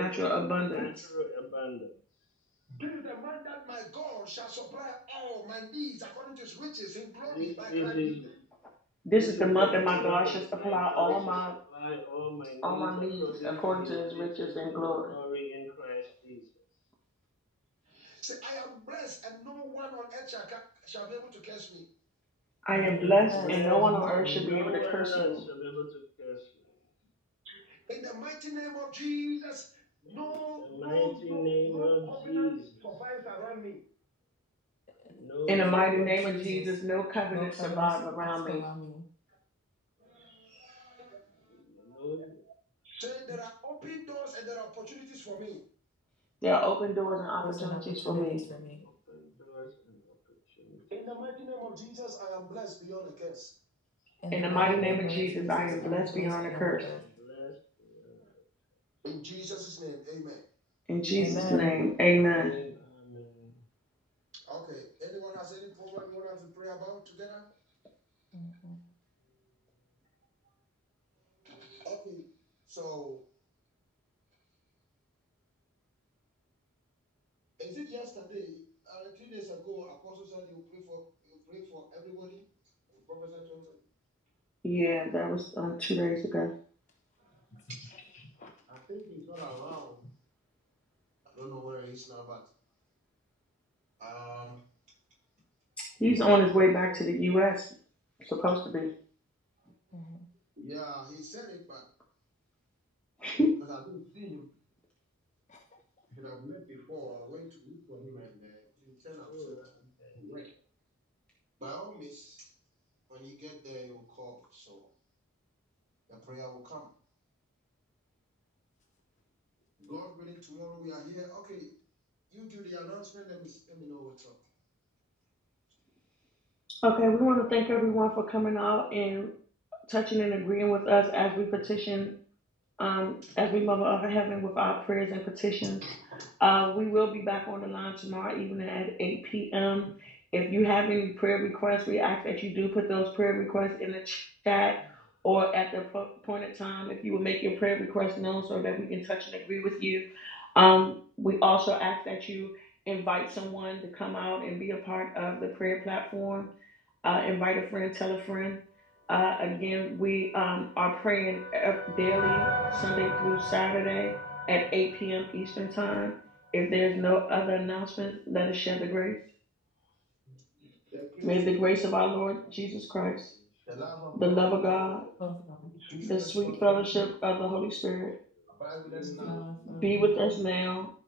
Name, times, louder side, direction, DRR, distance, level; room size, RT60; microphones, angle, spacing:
voice 1, 0.0-0.9 9.0-11.5 12.6-15.1 22.6-25.4 35.5-38.6 46.4-48.4 54.3-56.8 60.9-62.6 84.6-86.5 96.0-97.6 98.2-98.9 103.2-103.6 126.8-129.3 129.9-132.1 132.8-135.8 136.4-144.2 144.4-145.0 145.2-156.5 157.0-158.6 159.1-164.1 164.5-166.1 166.5-169.2 171.2-173.3 174.2-175.0 176.1-178.1 179.2-179.3 179.8-180.9, equal, 5° left, -4 dB, 1.4 m, -28 dB
voice 2, 0.6-1.9 7.3-8.3 9.1-11.4 11.7-16.4 22.7-23.8 24.1-26.5 30.1-32.7 35.1-36.0 41.5-42.4 48.5-50.1 50.6-50.8 54.5-56.0 57.2-57.5 57.8-58.2 61.4-62.0 62.3-63.6 87.7-87.8 107.1-107.2 109.3-109.7 110.0-110.2 174.5-175.0 178.9-179.8, left 1 dB, 55° left, 4 dB, 1.4 m, -36 dB
voice 3, 2.7-8.2 17.9-21.9 27.4-32.5 32.8-33.8 40.0-41.4 41.9-42.3 42.8-45.6 50.9-53.5 59.0-60.4 64.5-67.5 71.4-72.3 72.7-73.2 77.6-82.5 82.9-83.8 87.2-87.3 87.7-87.9 88.7-90.0 91.2-92.5 94.0-94.6 96.3-97.0 98.5-98.6 99.9-100.0 100.6-101.9 103.6-104.5 106.2-110.5 111.6-112.5 113.1-114.9 116.1-116.9 119.8-121.7 122.3-124.3 133.2-133.4 135.8-136.3 151.3-151.4 170.3-171.5 172.4-172.5 173.7-174.4 175.8-177.1 178.5-179.4, right 1 dB, 35° right, -4 dB, 4.5 m, -43 dB
voice 4, 22.7-24.1 35.0-35.1 35.6-36.7 37.3-38.0 38.5-39.0 47.4-48.9 54.2-57.0 61.2-61.7 68.3-68.8 88.4-88.5 89.4-89.5 99.9-100.3 105.5-105.6 175.2-175.8 176.9-177.0 179.0-180.2, left 2 dB, 35° left, 2 dB, 1.1 m, -38 dB
sound 1, 160.5-165.8, left 1 dB, 50° right, 2.1 m, -34 dB
14.0 x 5.1 x 3.3 m, 0.42 s
head